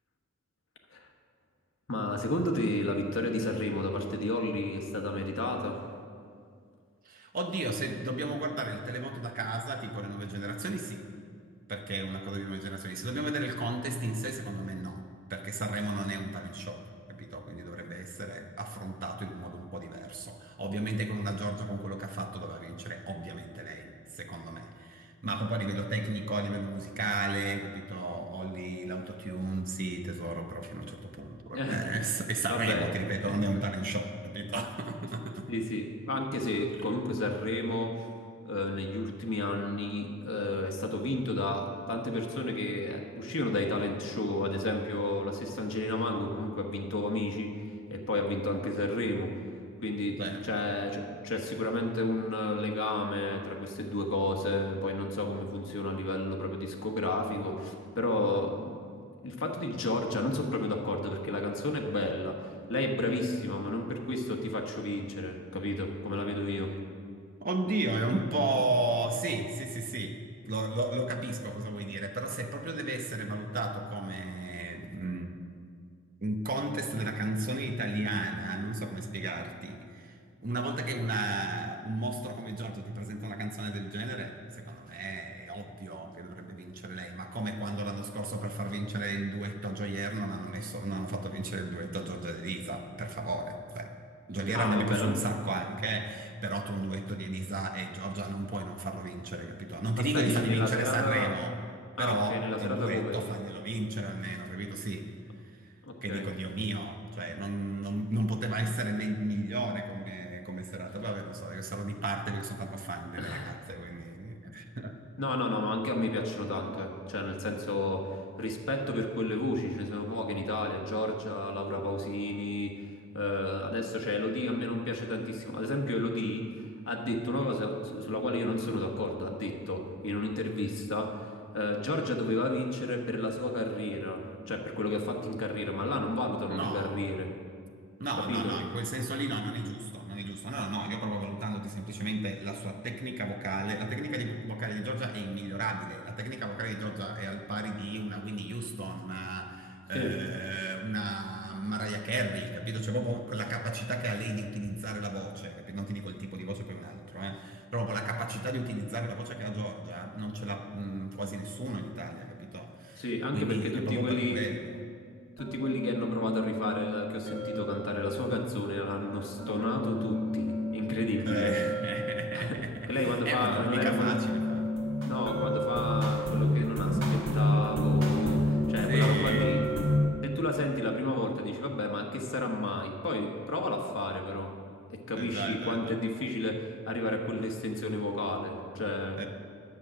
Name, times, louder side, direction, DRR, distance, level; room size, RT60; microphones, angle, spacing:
voice 1, 1.9-5.8 31.5-31.8 32.5-32.8 35.5-38.1 38.4-47.5 47.9-49.3 49.8-50.2 50.4-58.9 59.2-66.7 94.5-95.1 100.1-101.3 102.0-103.1 105.9-106.3 113.2-113.5 115.2-122.7 123.1-137.3 138.2-138.5 149.9-150.1 163.0-164.4 165.4-171.5 172.3-172.6 172.9-174.1 175.0-179.6 180.2-184.5 184.9-189.3, left 2 dB, 75° left, 2 dB, 1.2 m, -32 dB
voice 2, 7.0-11.0 11.7-15.0 15.3-16.8 17.1-35.5 50.2-50.7 67.4-70.2 70.4-75.4 76.2-93.9 94.3-101.5 102.0-105.1 106.0-115.0 136.5-136.9 138.0-163.1 163.3-164.8 171.1-174.7 178.9-179.5 185.2-186.0 189.2-189.3, right 2 dB, 45° right, 5 dB, 0.8 m, -34 dB
sound 1, 165.4-180.0, left 1 dB, 90° right, 1.9 m, -31 dB
10.5 x 7.6 x 6.2 m, 2.2 s
head